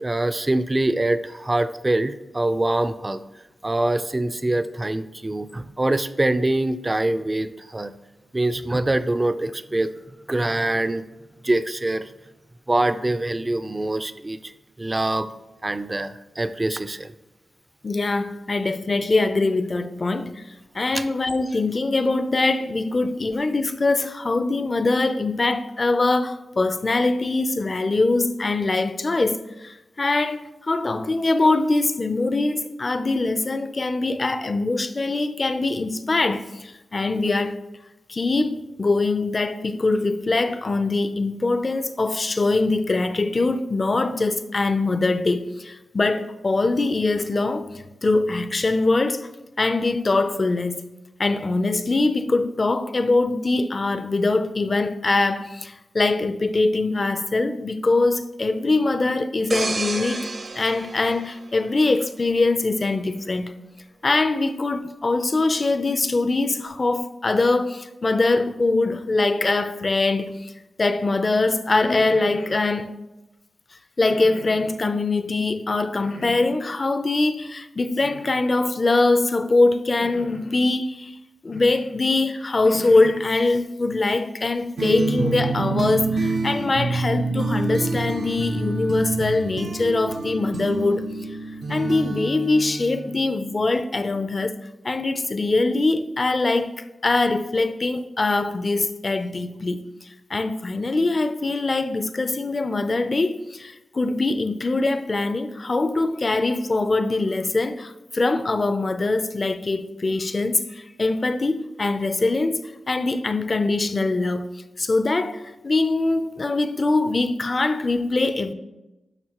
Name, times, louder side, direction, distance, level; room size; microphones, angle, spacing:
voice 1, 0.0-3.2 3.6-7.9 8.3-9.9 10.3-11.0 11.4-12.1 12.7-14.5 14.8-15.3 15.6-17.1 20.9-21.0, right 2 dB, 20° right, 0.4 m, -24 dB
voice 2, 17.8-20.4 20.7-37.6 38.1-47.7 48.0-49.3 49.6-50.9 51.2-60.3 60.5-63.5 64.0-70.5 70.8-72.9 74.0-81.2 81.4-91.2 91.7-99.9 100.3-114.5 114.8-118.5, left 3 dB, 35° left, 0.5 m, -23 dB
sound 1, 59.5-62.2 62.6-62.9, right 3 dB, 50° right, 0.7 m, -31 dB
sound 2, 71.7-72.6 74.0-74.7 76.0-76.7 78.0-78.6 80.0-80.7 81.5-81.9 82.4-83.2, left 2 dB, 80° left, 2.2 m, -37 dB
sound 3, 84.8-93.2, right 3 dB, 80° right, 0.9 m, -27 dB
11.0 x 6.2 x 3.0 m
wide cardioid pair, 95°, 0 cm